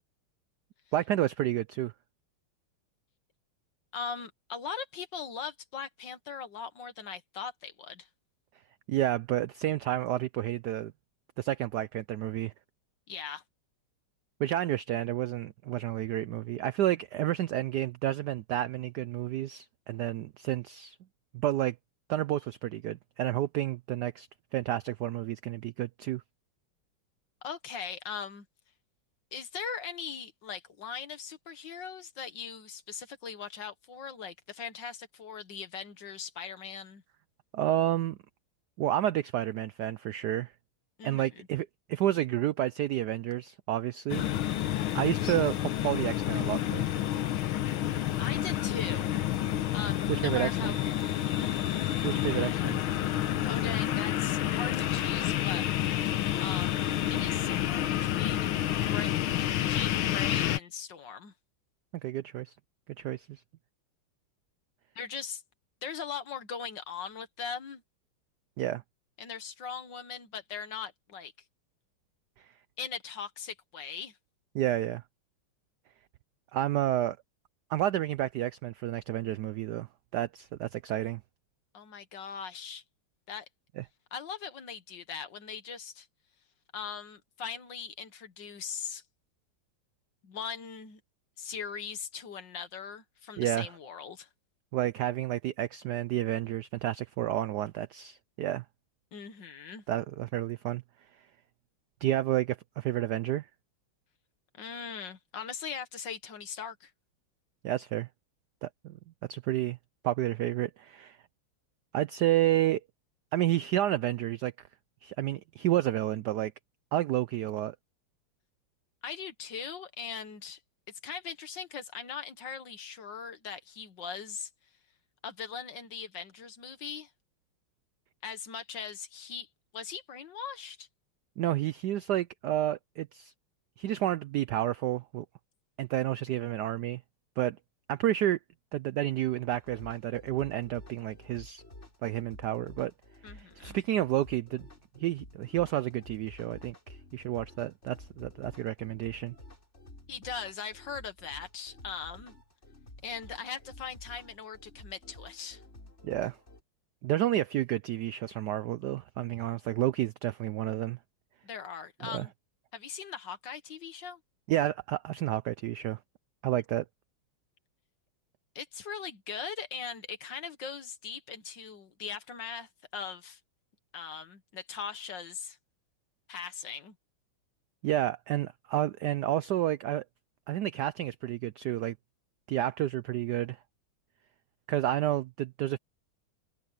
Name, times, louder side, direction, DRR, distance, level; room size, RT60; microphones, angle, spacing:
voice 1, 0.9-1.9 8.9-10.9 11.4-12.5 14.4-21.0 21.3-21.7 22.1-24.3 24.5-26.2 37.5-38.2 38.8-40.5 41.0-44.2 44.9-46.9 50.1-50.7 52.0-52.8 62.0-62.6 63.0-63.4 68.6-68.8 74.5-75.0 76.5-77.2 77.7-79.9 80.1-81.2 83.8-83.9 93.4-93.7 94.7-98.6 99.9-100.8 102.0-103.5 107.6-108.1 108.6-109.0 109.3-109.8 110.0-111.2 111.9-112.8 113.3-114.5 115.0-116.5 116.9-117.7 131.4-133.3 133.8-135.2 135.8-137.0 137.4-137.6 137.9-138.4 138.7-141.6 142.0-142.9 143.3-144.7 145.0-149.3 156.0-156.4 157.0-161.0 162.0-162.3 164.5-166.0 166.4-166.8 177.8-180.0 180.5-182.0 182.5-183.6 184.7-185.8, right 13 dB, 80° right, 0.9 m, -30 dB
voice 2, 3.9-8.1 13.1-13.4 27.4-28.5 29.3-37.0 41.0-41.5 48.2-49.2 49.7-50.8 51.4-51.5 53.4-55.6 56.4-56.8 57.1-59.1 59.4-61.3 65.0-65.4 65.8-67.8 69.2-71.3 72.8-74.2 81.7-82.8 83.3-83.5 84.1-86.1 86.7-89.0 90.2-91.0 91.4-94.3 99.1-99.8 104.6-106.9 119.0-120.6 121.0-124.5 125.2-127.1 128.2-129.5 129.7-130.9 143.2-143.8 150.1-152.3 153.0-155.6 161.4-162.3 162.7-164.2 168.6-173.4 173.9-175.6 176.3-177.0, left 6 dB, 60° left, 2.0 m, -40 dB
sound 1, 44.1-60.6, left 12 dB, 75° left, 1.7 m, -29 dB
sound 2, 139.5-156.6, left 1 dB, 30° left, 5.4 m, -52 dB
open air
omnidirectional pair, 2.3 m